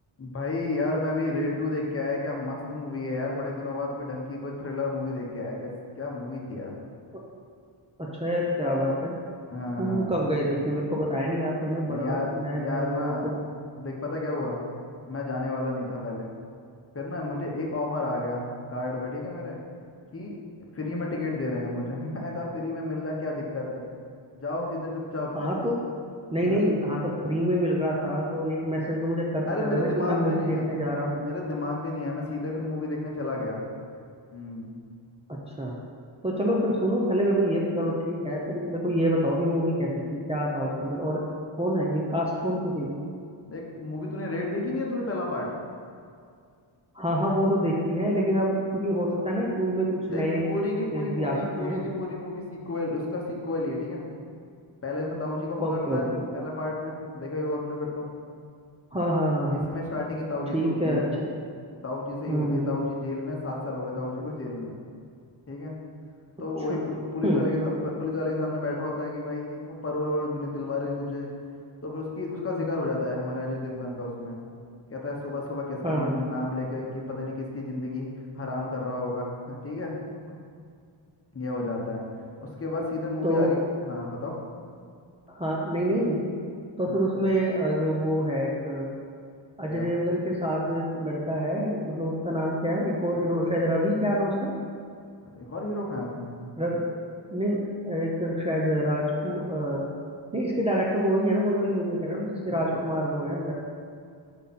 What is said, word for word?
भाई यार मैं अभी रेड टू देख के आया। क्या मस्त मूवी है यार, बड़े दिनों बाद कोई ढंग की कोई थ्रिलर मूवी देख के आया। क्या क्या मूवी थी यार। अच्छा यार, क्या बात है। तुम कब हाँ। गए थे? फिर मेरे को बताया नहीं यार तुमने। बड़ा यार मैं यार मैं मेरे को। देख, पता क्या हुआ। मैं जाने वाला नहीं था पहले। फिर ना मुझे एक ऑफर आ गया कार्ड पे, ठीक है मेरे, कि फ्री में टिकट दे रहे हैं मुझे। मैं कहा फ्री में मिल रहा है, क्या दिक्कत है। जाओ इधर चुपचाप से। हाँ तो नहीं नहीं, हाँ तो फ्री में मिल रहा था तो एक मैसेज तो मुझे कर अरे सकता था मेरे ना कि मैं दिमाग में मूवी नहीं देखने जा रहा हूँ। है, मेरे दिमाग में नहीं है, मैं सीधे फिर मूवी देखने चला गया। हम्म। अच्छा, तो चलो फिर सुनो, पहले मेरे को ये, चलो ठीक है, फिर मेरे को ये बताओ कि मूवी कैसी थी, क्या था उसके अंदर, और कौन है ये कास्ट, कौन सी थी इसमें? देख, मूवी तूने रेड देखी नहीं है, तूने पहला पार्ट। हाँ हाँ, वो तो देखी है, लेकिन अब क्योंकि हो सकता है ना कि उनमें कुछ देख, नए पूरी की पूरी सीन्स भी आ मूवी सकते पूरी हैं। की पूरी मूवी सीक्वल, उसका सीक्वल ही है, ठीक है। पहले इसमें ताऊ जी को ओके पकड़ता है, ओके। पहले पार्ट में देखा ही होगा तूने फिर तो। हाँ हाँ हाँ हाँ। इसमें स्टार्टिंग ही ताऊ जी से ठीक है, होती है। अच्छा। ताऊ जी से ही होती है, ताऊ जी हम्म। जेल में, सात साल हो गए ताऊ जी को जेल में। ठीक है। तो अच्छा। वही पु- पुलिस वाले के हम्म। साथ पुलिस वाले के सामने बैठा होता है कि भाई परवल वरवल क्यों नहीं दिलवा रहे मुझे। तो फिर उसकी उसका जिक्र हो जाता है हमारे अजय देवगन का उसमें। कहता है सुबह सुबह किसका हाँ हाँ। नाम लेके कि पता नहीं किसकी जिंदगी हराम कर रहा होगा। ठीक है। ये हो जाता है। उसके बाद सीधे तो मूवी आगे। हाँ बताओ। हाँ, नहीं नहीं, तो फिर हाँ। उसमें अ, जो वो है, अ, अजय क्या। देवगन के साथ जो एक लड़का है, मतलब उसका नाम क्या है, एक और हीरो शायद रवि, क्या नाम उसका? एक और हीरो है उसमें। रवि, नहीं, एक शायद राजकुमार, नहीं इसके डायरेक्टर वो ही है ना, वो वाली मूवी कह रहा हूँ जिसके राजकुमार वो है।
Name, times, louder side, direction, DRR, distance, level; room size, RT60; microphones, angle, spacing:
voice 1, 0.2-6.7 9.5-10.2 11.8-13.4 13.8-14.6 15.1-16.3 16.9-19.6 20.1-20.3 20.7-23.9 24.3-25.5 26.4-26.6 29.5-30.8 31.2-33.6 34.3-34.7 43.5-45.5 50.1-54.1 54.8-58.1 59.5-61.2 61.8-64.8 65.5-65.8 66.4-71.3 71.8-74.4 74.9-78.1 78.3-80.0 81.3-82.1 82.4-84.4 86.9-87.1 89.7-89.9 95.2-96.4 102.5-102.8, left 2 dB, 30° left, -1 dB, 1.2 m, -31 dB
voice 2, 8.0-9.2 9.8-13.4 25.3-25.8 26.3-31.2 35.3-35.8 36.2-41.2 41.6-42.9 46.9-50.5 50.9-51.9 55.6-56.4 58.9-59.7 60.5-61.3 62.3-62.7 66.7-66.9 67.2-67.5 75.8-76.2 83.2-83.6 85.3-86.2 86.8-88.9 89.6-94.5 96.6-96.9 97.3-99.9 100.3-103.5, equal, 15° right, -4 dB, 0.8 m, -26 dB
10.0 x 5.7 x 4.3 m, 2.2 s
wide cardioid pair, 175°, 48 cm